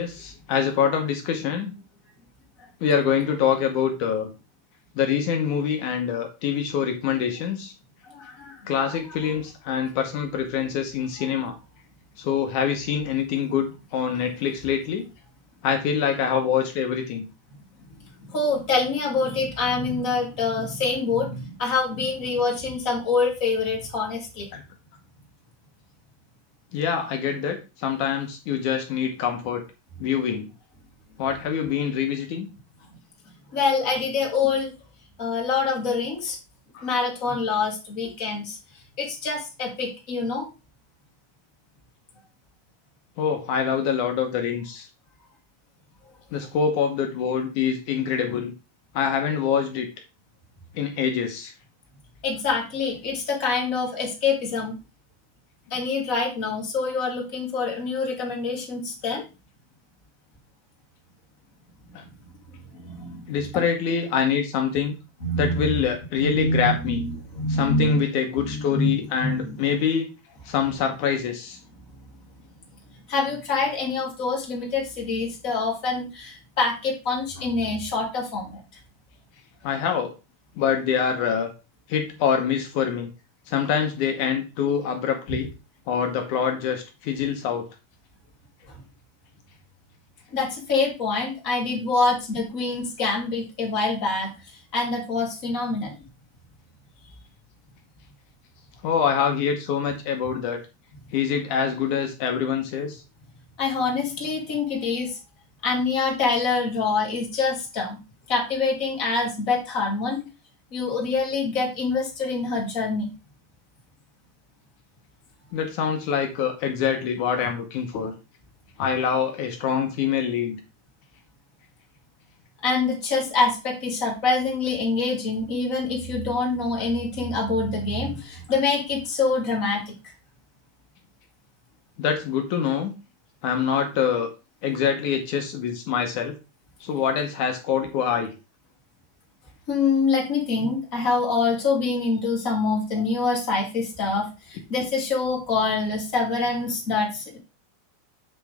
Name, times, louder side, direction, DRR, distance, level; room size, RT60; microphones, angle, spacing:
voice 1, 0.0-1.7 2.8-4.3 5.0-7.7 8.7-11.6 12.2-15.0 15.6-17.3 24.5-24.6 26.7-29.6 30.0-30.5 31.2-32.5 36.7-36.9 43.2-44.9 46.3-48.5 48.9-49.9 50.8-51.5 61.9-62.0 63.3-65.0 65.4-67.0 67.5-70.1 70.5-71.6 79.6-80.1 80.6-81.5 81.9-83.1 83.5-85.5 85.9-87.7 98.8-100.6 101.1-103.0 115.5-118.1 118.8-120.6 132.0-132.9 133.4-134.3 134.6-136.4 136.8-138.3 140.6-140.7, left 7 dB, 75° left, 4 dB, 1.9 m, -25 dB
voice 2, 8.1-8.7 18.2-24.5 33.5-34.7 35.2-36.4 36.8-38.6 39.0-40.5 52.2-54.8 55.7-59.2 62.7-63.3 65.2-65.7 66.2-67.0 67.3-68.0 68.4-69.6 73.1-78.6 90.3-94.3 94.7-95.9 103.6-105.1 105.6-108.0 108.3-110.2 110.7-113.1 122.6-129.8 139.7-147.4, left 4 dB, 35° left, -1 dB, 1.3 m, -25 dB
8.2 x 5.8 x 3.4 m, 0.29 s
omnidirectional pair, 4.8 m